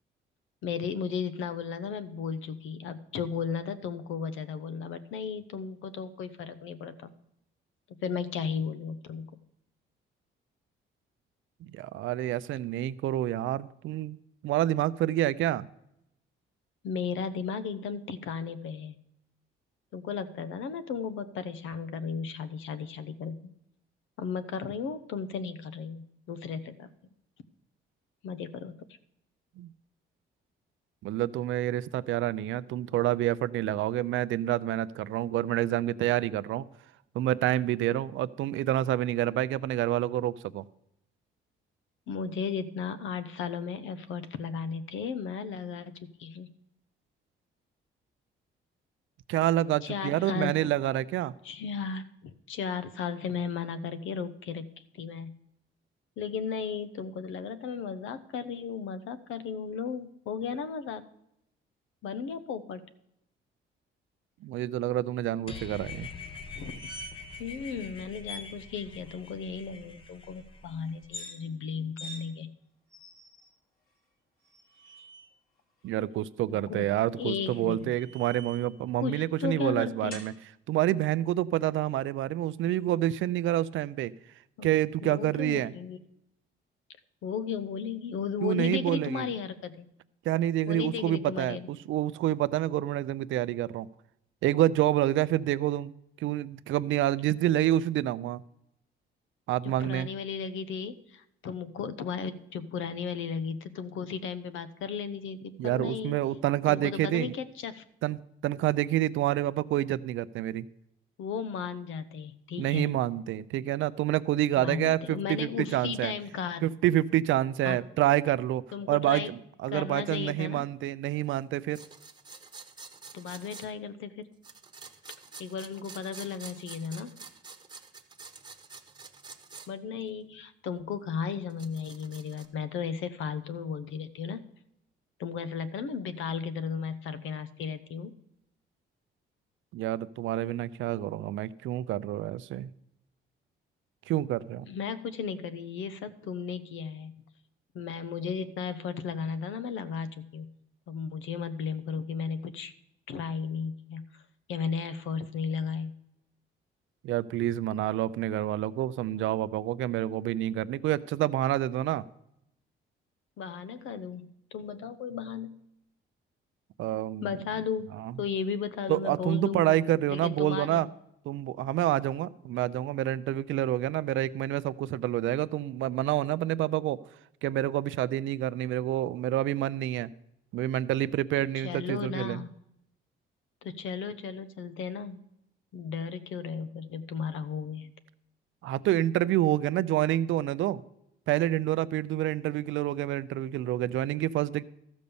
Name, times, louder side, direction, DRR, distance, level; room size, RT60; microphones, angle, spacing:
voice 1, 0.6-7.1 8.0-9.3 16.8-19.0 19.9-23.5 24.2-26.9 28.2-28.8 42.1-46.5 49.8-50.7 51.4-54.7 54.9-55.4 56.2-61.0 62.0-62.8 66.6-66.8 67.4-72.5 76.5-76.9 77.2-77.9 79.0-80.2 84.6-84.7 85.0-86.0 87.2-89.9 90.7-91.6 99.6-106.1 106.7-107.8 111.2-112.9 114.6-116.7 117.6-117.8 118.7-119.3 119.7-120.7 123.1-124.3 125.4-127.1 129.7-134.4 135.2-138.1 144.7-147.2 147.7-150.5 150.9-152.7 153.1-154.1 154.5-155.9 163.4-165.6 167.2-167.9 168.2-169.8 170.1-170.9 181.6-182.5 183.6-185.2 185.7-187.9, left 6 dB, 80° left, 12 dB, 0.9 m, -35 dB
voice 2, 11.6-14.2 14.4-15.7 29.6-29.7 31.0-36.7 37.1-40.6 49.3-51.3 64.4-66.1 75.8-80.3 80.7-84.1 84.6-85.7 88.4-89.3 90.2-93.9 94.4-95.9 96.2-98.4 99.5-100.1 105.6-107.3 108.0-110.7 112.6-116.1 116.6-118.6 118.9-121.8 139.7-142.7 144.1-144.7 157.0-162.0 166.8-167.3 168.0-168.1 168.9-170.9 171.3-177.0 177.4-180.1 180.5-182.4 188.6-190.8 191.3-194.6, right 13 dB, 80° right, 16 dB, 0.5 m, -28 dB
sound 1, 65.5-71.1, left 5 dB, 25° left, 1.0 m, -45 dB
sound 2, 66.5-67.4 67.7-67.8 68.2-68.5 71.0-71.4 72.0-72.2 72.9-73.5 74.4-75.3 77.1-78.8 80.1-80.3, equal, 45° left, 3.1 m, -45 dB
sound 3, 121.7-123.7 124.4-129.7 130.0-130.1 131.3-132.4, right 4 dB, 20° right, 1.1 m, -48 dB
13.5 x 5.2 x 7.0 m, 0.81 s
cardioid pair, 90°, 20 cm